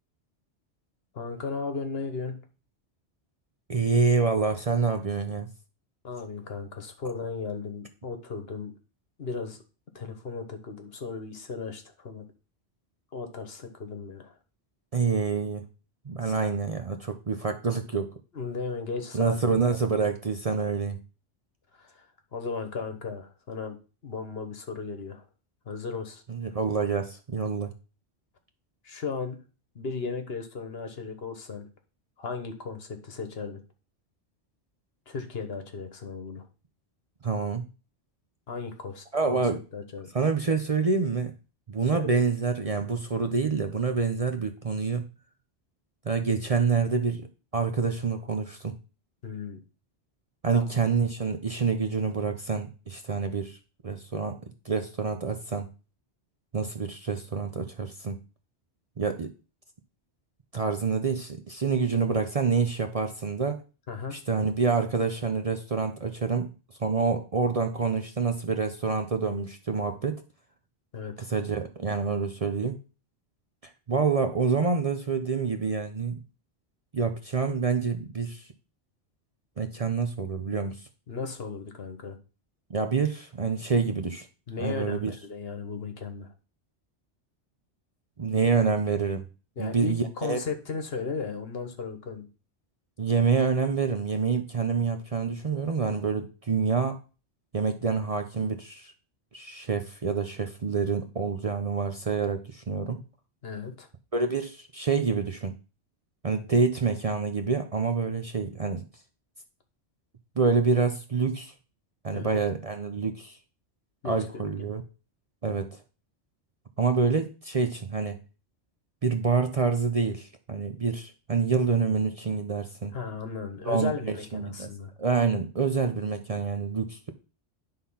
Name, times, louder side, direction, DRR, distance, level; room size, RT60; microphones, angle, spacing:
voice 1, 1.1-2.4 6.0-8.7 9.2-9.6 9.9-12.2 13.1-14.3 16.2-16.3 18.3-19.4 19.7-20.1 21.8-22.1 22.3-23.8 24.0-25.2 25.7-26.2 28.8-29.4 29.7-31.7 32.2-33.6 35.1-36.5 38.5-39.4 39.7-40.1 42.1-42.2 49.2-49.6 50.5-50.7 63.9-64.2 70.9-71.1 81.1-82.2 84.5-86.3 89.6-92.3 103.4-103.9 112.1-112.4 114.0-114.5 122.9-124.9, left 5 dB, 65° left, 6 dB, 1.4 m, -36 dB
voice 2, 3.7-5.5 14.9-15.6 16.1-18.1 19.1-21.0 26.3-27.7 37.2-37.6 39.1-39.6 40.1-41.3 41.7-45.1 46.1-47.3 47.5-48.7 50.4-53.6 53.8-54.4 54.6-55.7 56.5-58.2 59.0-59.3 60.5-63.6 64.1-66.5 66.8-70.2 71.2-72.8 73.9-76.2 76.9-78.5 79.6-80.8 82.7-84.3 84.6-85.1 88.2-89.3 89.6-90.4 93.0-97.0 97.5-98.9 99.3-103.0 104.1-105.6 106.2-108.8 110.4-111.5 112.0-113.4 114.0-114.8 115.4-115.8 116.8-118.2 119.0-122.9 123.6-124.7 125.0-127.1, right 5 dB, 40° right, 6 dB, 0.6 m, -27 dB
10.0 x 3.8 x 5.6 m, 0.34 s
omnidirectional pair, 1.1 m